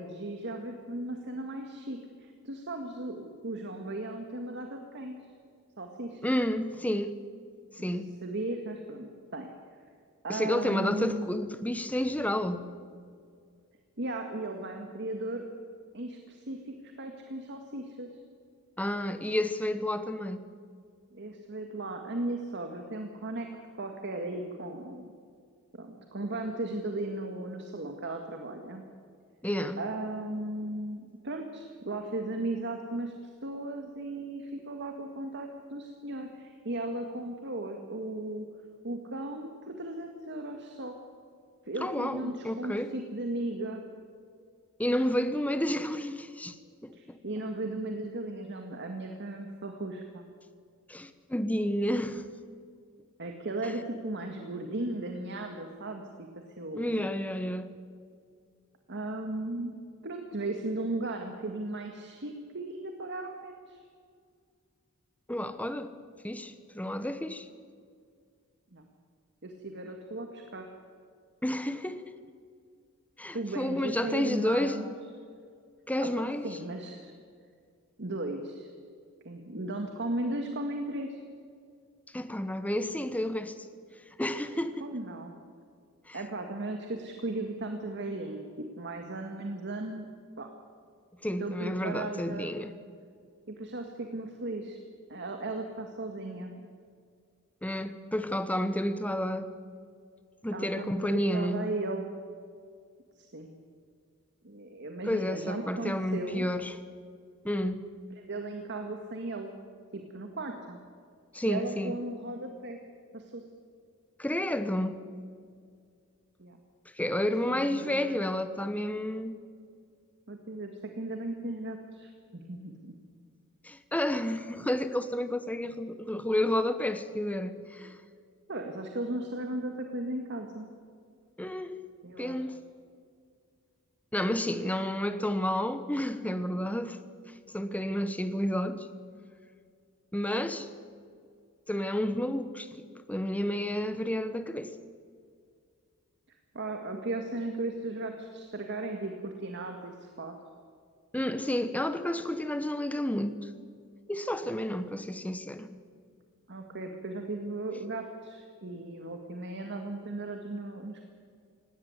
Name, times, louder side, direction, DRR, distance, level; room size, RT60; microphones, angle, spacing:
voice 1, 0.0-5.2 5.8-6.3 7.8-7.9 8.2-9.5 10.2-11.4 14.0-15.4 15.9-18.1 21.1-23.5 23.8-25.1 25.7-28.8 29.8-33.1 33.4-38.5 38.8-41.0 41.7-43.8 46.9-50.3 53.2-57.1 58.9-59.8 60.0-63.8 68.7-68.9 69.4-70.7 73.3-74.9 76.0-77.1 78.0-78.7 79.2-81.2 84.8-85.3 86.1-90.1 90.4-90.5 91.4-92.6 93.5-94.8 95.1-96.7 100.5-102.1 103.2-103.5 104.4-106.5 108.2-109.6 109.9-110.8 111.4-112.8 113.1-113.4 116.4-116.6 117.5-118.4 120.3-122.9 128.5-130.7 132.0-132.4 146.5-150.4 156.5-161.0, right 2 dB, 55° right, 4 dB, 1.9 m, -36 dB
voice 2, 6.2-7.2 7.8-8.1 10.3-12.6 18.8-20.4 29.4-29.8 41.8-42.9 44.8-46.5 47.1-47.2 50.9-52.2 56.8-57.7 65.3-65.9 66.2-67.5 71.4-72.0 73.2-74.8 75.9-76.4 82.1-83.5 84.2-84.8 86.1-86.2 91.2-92.7 97.6-99.5 100.4-101.6 105.0-106.7 107.4-107.8 111.3-112.0 114.2-115.0 117.0-119.4 123.6-128.0 131.4-131.8 132.2-132.6 134.1-137.0 137.5-138.9 140.1-140.7 141.7-144.7 151.1-153.5 154.1-155.7, left 1 dB, 5° left, 10 dB, 1.1 m, -30 dB
19.0 x 17.5 x 9.6 m, 2.2 s
head